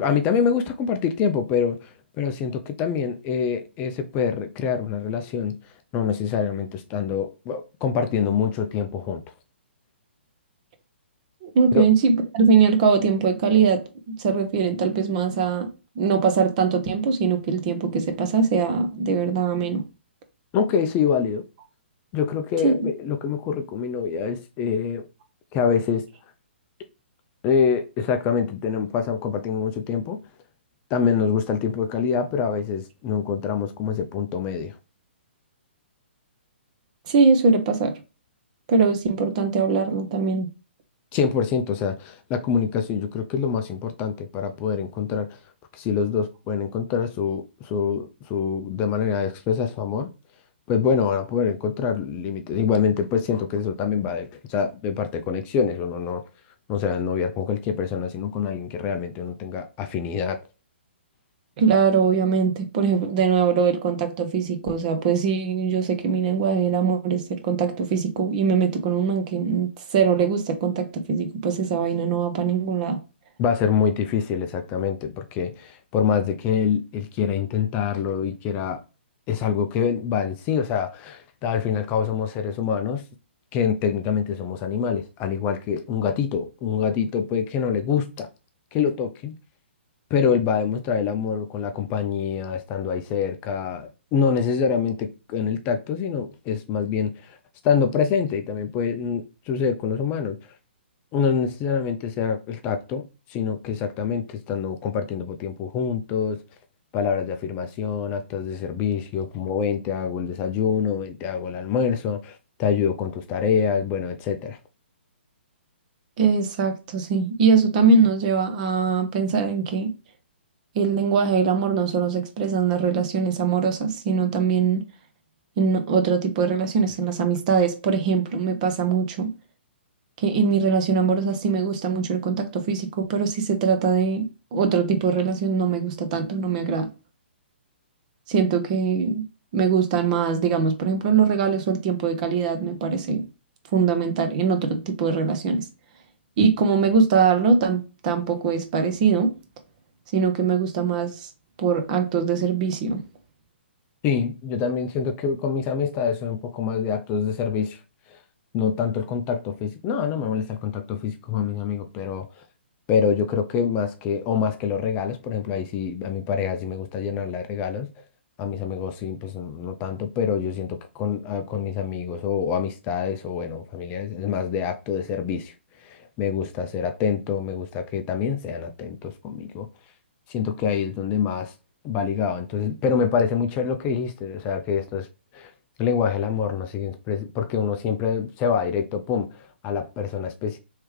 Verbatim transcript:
A mí también me gusta compartir tiempo, pero, pero siento que también eh, eh, se puede re- crear una relación, no necesariamente estando, bueno, compartiendo mucho tiempo juntos. Ok, Pero sí, porque al fin y al cabo tiempo de calidad se refiere tal vez más a no pasar tanto tiempo, sino que el tiempo que se pasa sea de verdad ameno. ok, sí, válido. Yo creo que Sí. me- lo que me ocurre con mi novia es eh, que a veces, eh, exactamente, tenemos, pasamos, compartimos mucho tiempo. También nos gusta el tiempo de calidad, pero a veces no encontramos como ese punto medio. Sí, suele pasar, pero es importante hablarlo también. Cien por ciento, o sea, la comunicación yo creo que es lo más importante para poder encontrar, porque si los dos pueden encontrar su, su, su de manera de expresar su amor, pues bueno, van a poder encontrar límites. Igualmente, pues siento que eso también va de, o sea, de parte de conexiones, uno no, no se va a noviar con cualquier persona, sino con alguien que realmente uno tenga afinidad. Claro, obviamente. Por ejemplo, de nuevo lo del contacto físico. O sea, pues sí, yo sé que mi lenguaje del amor es el contacto físico y me meto con un man que mm, cero le gusta el contacto físico, pues esa vaina no va para ningún lado. Va a ser muy difícil, exactamente, porque por más de que él, él quiera intentarlo y quiera, es algo que va en sí, o sea, al fin y al cabo somos seres humanos que técnicamente somos animales, al igual que un gatito. Un gatito puede que no le gusta que lo toquen, pero él va a demostrar el amor con la compañía, estando ahí cerca, no necesariamente en el tacto, sino es más bien estando presente y también puede mm, suceder con los humanos. No necesariamente sea el tacto, sino que exactamente estando compartiendo por tiempo juntos, palabras de afirmación, actos de servicio, como ven, te hago el desayuno, ven, te hago el almuerzo, te ayudo con tus tareas, bueno, etcétera. Exacto, sí. Y eso también nos lleva a pensar en que el lenguaje del amor no solo se expresa en las relaciones amorosas, sino también en otro tipo de relaciones, en las amistades. Por ejemplo, me pasa mucho que en mi relación amorosa sí me gusta mucho el contacto físico, pero si se trata de otro tipo de relación no me gusta tanto, no me agrada. Siento que me gustan más, digamos, por ejemplo, los regalos o el tiempo de calidad me parece fundamental en otro tipo de relaciones. Y como me gusta darlo, tam- tampoco es parecido, sino que me gusta más por actos de servicio. Sí, yo también siento que con mis amistades soy un poco más de actos de servicio, no tanto el contacto físico. No, no me molesta el contacto físico con mis amigos, pero Pero yo creo que más que, o más que los regalos, por ejemplo, ahí sí, a mi pareja sí me gusta llenarla de regalos, a mis amigos sí, pues no no tanto, pero yo siento que con, ah, con mis amigos o, o amistades o bueno, familiares es más de acto de servicio. Me gusta ser atento, me gusta que también sean atentos conmigo. Siento que ahí es donde más va ligado. Entonces, pero me parece muy chévere lo que dijiste, o sea, que esto es el lenguaje del amor, no sigue expres- porque uno siempre se va directo, pum, a la persona específica.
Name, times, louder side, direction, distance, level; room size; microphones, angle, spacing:
voice 1, 0.0-5.5 5.9-9.2 11.7-11.8 20.5-21.5 22.1-25.1 25.5-26.0 27.4-30.2 30.9-34.8 41.1-45.4 45.7-50.1 50.7-56.2 56.7-60.4 73.4-78.8 79.3-83.1 83.5-88.3 88.7-89.4 90.1-97.4 97.6-100.5 101.1-106.4 106.9-114.6 154.0-157.8 158.1-158.2 158.5-162.4 162.9-167.9 168.4-175.5 175.8-179.7 180.3-181.5 181.8-185.1 185.3-185.5 185.8-190.6, left 7 dB, 25° left, 0.4 m, -25 dB
voice 2, 11.4-13.8 14.1-15.7 16.0-19.8 22.6-22.9 37.1-37.9 38.7-40.5 61.6-73.0 116.2-119.9 120.7-124.8 125.6-129.3 130.2-136.9 138.3-139.2 139.5-143.2 143.7-145.6 146.4-149.3 150.1-151.3 151.6-153.0, right 5 dB, 40° right, 0.8 m, -22 dB
3.3 x 3.2 x 3.2 m
figure-of-eight pair, 130°, 6 cm